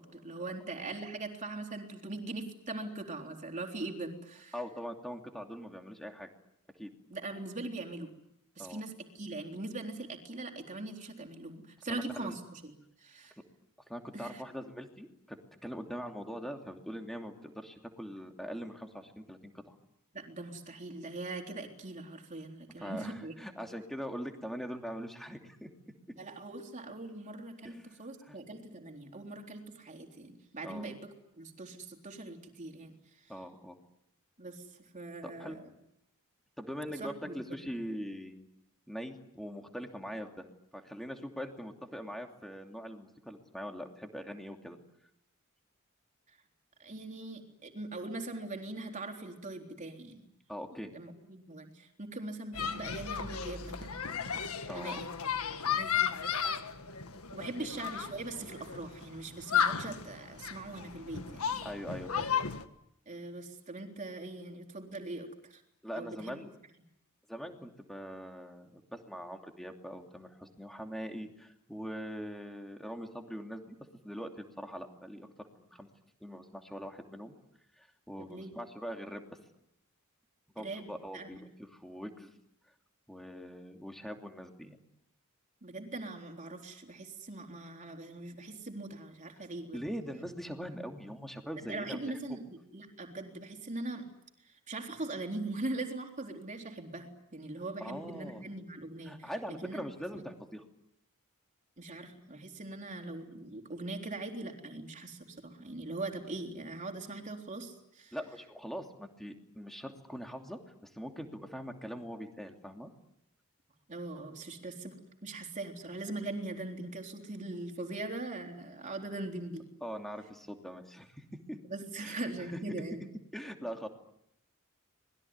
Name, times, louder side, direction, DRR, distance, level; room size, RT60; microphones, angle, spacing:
voice 1, 0.0-4.5 7.1-8.1 8.6-12.7 13.0-13.4 14.1-14.4 20.1-23.4 26.2-31.1 31.4-33.0 34.4-34.7 34.9-35.6 37.0-37.4 46.8-50.3 50.8-54.0 54.3-54.4 54.7-55.1 55.6-56.1 57.3-61.6 63.1-65.6 65.9-66.4 78.2-78.5 80.6-81.4 85.6-89.8 91.6-92.4 92.7-94.1 94.4-99.3 99.6-99.8 101.8-108.2 113.9-114.9 115.2-119.7 121.7-123.1, right 2 dB, 35° right, 3 dB, 3.8 m, -41 dB
voice 2, 4.5-6.3 6.8-6.9 8.6-8.8 11.9-12.3 13.9-19.8 22.8-25.9 27.6-27.9 28.3-28.4 30.6-30.9 33.3-33.8 35.2-35.6 36.6-38.5 38.9-40.5 40.7-44.8 50.5-50.9 54.7-55.0 61.6-62.3 65.8-66.5 67.3-73.8 74.0-75.9 76.2-77.3 77.8-79.2 80.5-82.4 83.1-84.8 89.4-89.5 89.7-92.0 97.8-98.4 99.1-100.6 108.1-112.9 119.8-121.6 122.0-122.6 123.3-123.9, equal, ahead, 3 dB, 2.8 m, -42 dB
sound 1, 52.5-62.6, left 7 dB, 80° left, 1.7 m, -34 dB
26.5 x 21.0 x 9.7 m, 0.80 s
head